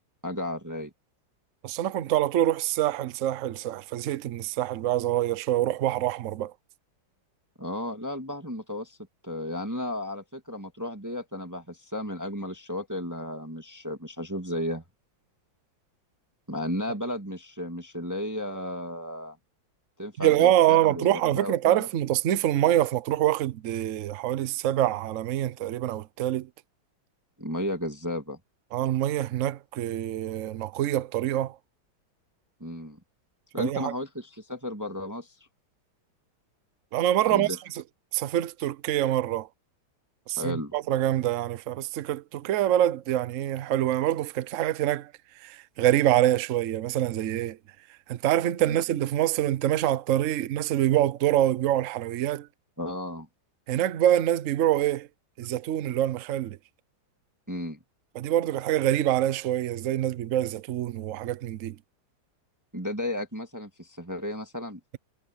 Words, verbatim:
حاجة على الرايق. بس انا كنت على طول اروح الساحل ساحل ساحل، فزهقت من الساحل بقى، عايز اغير شويه واروح بحر احمر بقى. اه لا، البحر المتوسط آه، يعني انا على فكرة مطروح ديت انا بحسها من اجمل الشواطئ اللي مش مش هشوف زيها. مع انها بلد مش مش اللي هي تنفع هي تروح اه اه ساحل مطروح على وكده فكره، انت وبتاع. عارف ان تصنيف الميه في مطروح واخد آه، حوالي السابع عالميا تقريبا او الثالث. مية جذابة. اه الميه هناك آه، نقيه بطريقه. مم. فهي انت ما حاجه. حاولتش تسافر برا مصر انا مره قبل؟ مثلا س- سافرت تركيا مره، بس من حلو. فتره جامده يعني. فبس كانت تركيا بلد يعني ايه حلوه يعني، برضه في- كانت في حاجات هناك غريبة عليا شوية، مثلا زي ايه؟ انت عارف انت الناس اللي في مصر انت ماشي على الطريق، الناس اللي بيبيعوا الذرة وبيبيعوا الحلويات، اه. هناك بقى الناس بيبيعوا ايه؟ الزيتون اللي هو المخلل. امم. فدي برضو كانت حاجة غريبة عليا شوية، ازاي الناس بتبيع الزيتون وحاجات من دي. ده ضايقك مثلا في السفرية مثلا؟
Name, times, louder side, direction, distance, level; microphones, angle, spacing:
voice 1, 0.2-0.9 7.6-9.0 9.2-14.8 16.5-19.4 20.0-21.9 27.4-28.4 32.6-33.0 33.5-35.4 37.3-37.6 40.4-40.7 48.7-48.8 52.8-53.3 57.5-57.8 62.7-64.8, left 1 dB, 10° right, 1.7 m, -34 dB
voice 2, 1.6-6.5 20.2-26.5 28.7-31.6 33.6-33.9 36.9-37.6 38.1-39.5 40.3-45.1 45.4-47.6 48.1-52.5 53.7-55.1 55.4-56.6 58.1-61.8, right 12 dB, 65° right, 0.8 m, -25 dB
omnidirectional pair, 2.2 m